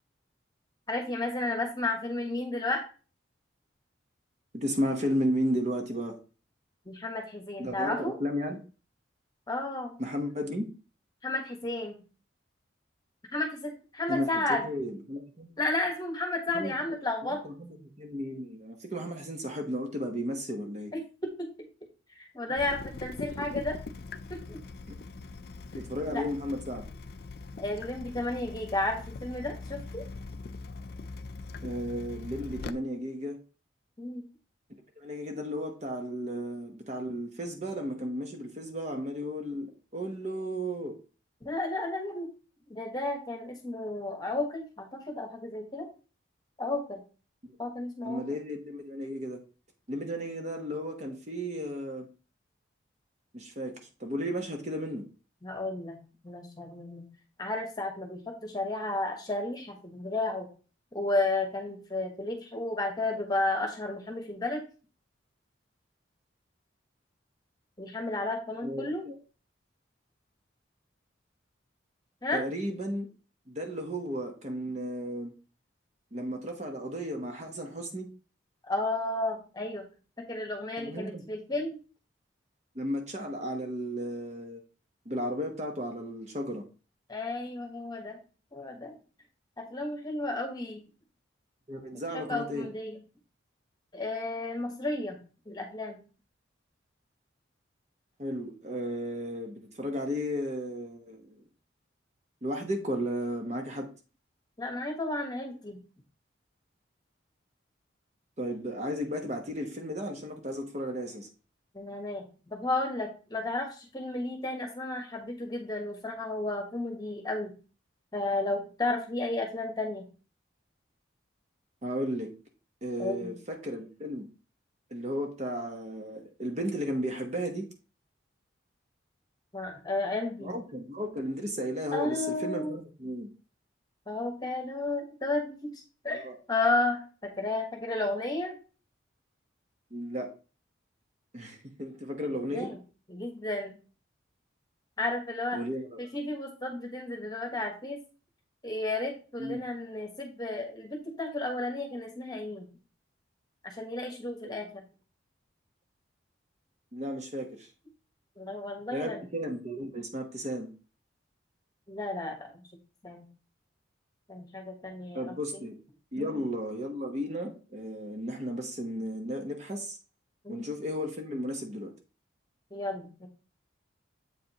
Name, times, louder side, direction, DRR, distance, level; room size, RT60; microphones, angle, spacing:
voice 1, 0.9-2.8 6.8-8.1 9.5-9.9 11.2-12.0 13.3-14.7 15.6-17.4 20.9-21.5 22.1-23.8 24.3-24.6 26.1-26.2 27.6-30.0 34.0-34.2 41.4-42.3 42.7-45.9 46.6-47.0 47.6-48.2 55.4-57.1 57.4-60.5 60.9-64.6 67.8-69.0 72.2-72.4 78.7-79.8 80.2-81.7 87.1-88.2 88.5-88.9 89.6-90.8 91.9-93.0 93.9-95.2 95.5-96.0 104.6-105.8 111.7-117.5 118.1-120.1 123.0-123.3 129.5-130.6 131.9-132.8 134.1-138.5 142.5-142.8 143.1-143.8 145.0-145.6 146.0-148.0 148.6-152.7 153.6-154.7 158.4-159.3 161.9-162.7 163.0-163.3 164.3-165.7 166.2-166.4 170.4-170.7 172.7-173.3, left 2 dB, 20° left, 3 dB, 1.2 m, -33 dB
voice 2, 4.5-6.1 7.6-8.6 10.0-10.6 14.1-15.5 16.5-16.8 17.2-20.9 24.9-25.0 25.8-26.8 31.6-33.4 35.0-40.9 47.4-47.6 48.0-49.4 49.9-52.1 53.3-55.0 68.6-69.1 72.3-73.1 73.5-75.3 76.1-78.1 80.8-81.2 82.7-84.6 85.0-86.6 91.7-92.7 98.2-101.4 102.4-103.9 108.4-111.3 121.8-122.3 122.8-124.2 124.9-127.7 130.4-133.3 136.1-136.4 139.9-140.3 141.3-142.7 145.5-146.0 149.4-149.6 154.4-154.6 156.9-157.7 158.9-160.7 165.1-165.7 166.1-170.0 170.5-171.9, equal, 35° right, 4 dB, 1.0 m, -34 dB
Water tap faucet / Drip, 22.6-32.7, left 3 dB, 50° left, 0.4 m, -42 dB
7.9 x 5.0 x 2.9 m, 0.35 s
head